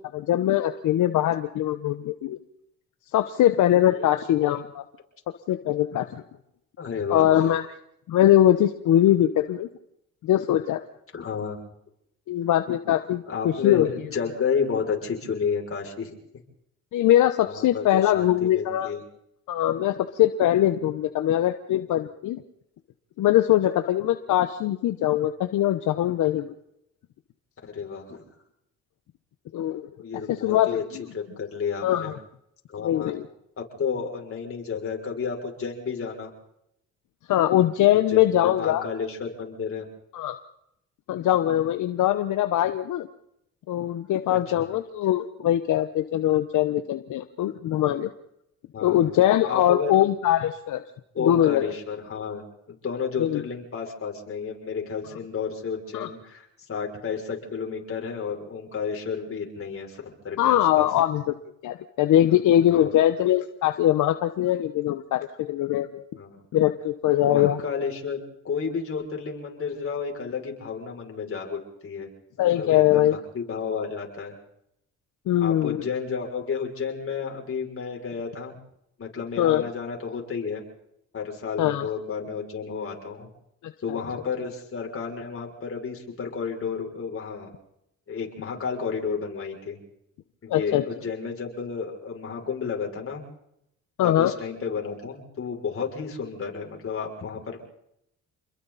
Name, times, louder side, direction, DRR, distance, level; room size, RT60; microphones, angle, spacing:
voice 1, 0.1-2.4 3.1-4.8 5.5-6.2 7.1-7.6 8.1-9.7 10.2-10.8 12.3-13.9 16.9-18.9 19.5-22.4 23.2-26.5 29.5-29.9 30.3-30.8 31.8-32.1 32.8-33.2 37.3-38.8 40.1-40.4 41.1-43.1 43.7-48.1 48.8-50.8 51.2-51.7 53.2-53.4 55.9-56.1 60.4-61.3 61.6-66.0 66.5-67.6 72.4-73.1 75.3-75.8 79.4-79.6 81.6-81.9 83.6-84.0 90.5-90.8 94.0-94.3, left 12 dB, 80° left, 9 dB, 1.2 m, -22 dB
voice 2, 6.8-7.5 11.1-11.6 13.3-16.1 17.5-19.0 27.6-28.2 30.0-30.8 31.1-32.1 32.7-33.1 33.6-36.3 37.9-39.9 44.3-44.7 48.7-49.0 49.4-49.9 51.1-52.4 52.7-60.9 62.7-62.9 66.2-66.4 67.3-68.2 68.4-72.1 72.6-74.3 75.4-78.6 79.0-80.6 81.1-83.3 83.8-87.5 88.1-89.8 90.4-93.2 94.0-97.6, left 6 dB, 45° left, 0 dB, 6.7 m, -31 dB
29.5 x 22.0 x 4.3 m, 0.78 s
cardioid pair, 90°, 30 cm